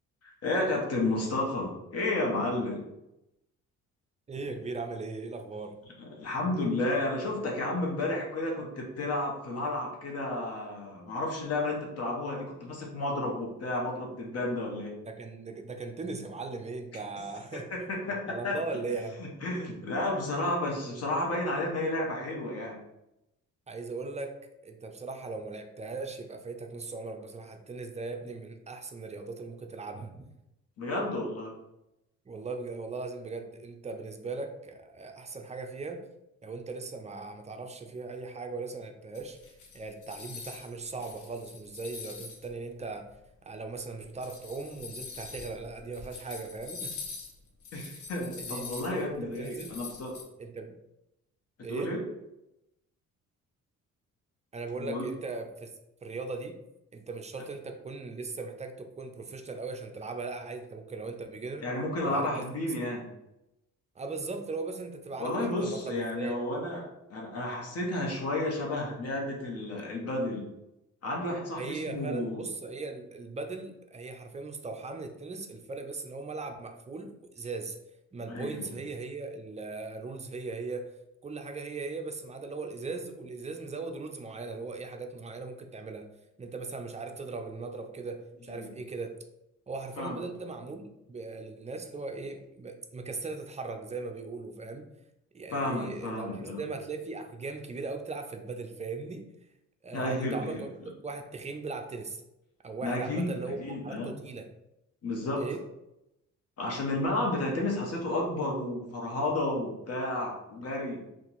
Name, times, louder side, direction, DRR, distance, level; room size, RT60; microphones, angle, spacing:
voice 1, 0.2-2.8 6.0-14.9 17.5-18.6 19.2-22.8 30.8-31.5 47.7-50.1 51.7-52.0 54.8-55.1 61.6-63.1 65.2-70.4 71.0-72.4 78.3-78.7 88.5-88.7 90.0-90.2 95.5-96.6 99.9-100.6 102.8-104.1 105.0-105.4 106.6-111.0, left 2 dB, 55° left, -1 dB, 1.1 m, -32 dB
voice 2, 4.3-5.8 6.4-6.5 15.0-17.7 18.1-19.2 23.7-24.4 24.6-30.1 32.3-36.0 36.4-39.4 39.7-43.1 43.4-46.9 48.4-49.7 50.4-50.8 51.6-52.0 54.5-55.7 56.0-56.6 56.9-61.7 62.0-62.4 64.0-66.4 71.6-77.8 78.1-80.9 81.2-86.1 86.4-89.2 89.7-94.9 95.3-99.2 99.8-100.7 101.0-102.2 102.6-104.5 105.4-105.6, right 3 dB, 20° right, 5 dB, 0.5 m, -38 dB
sound 1, 39.2-40.7 41.0-42.5 43.1-43.2 44.0-50.2, left 4 dB, 80° left, 0.9 m, -44 dB
2.9 x 2.5 x 4.1 m, 0.87 s
cardioid pair, 90°, 30 cm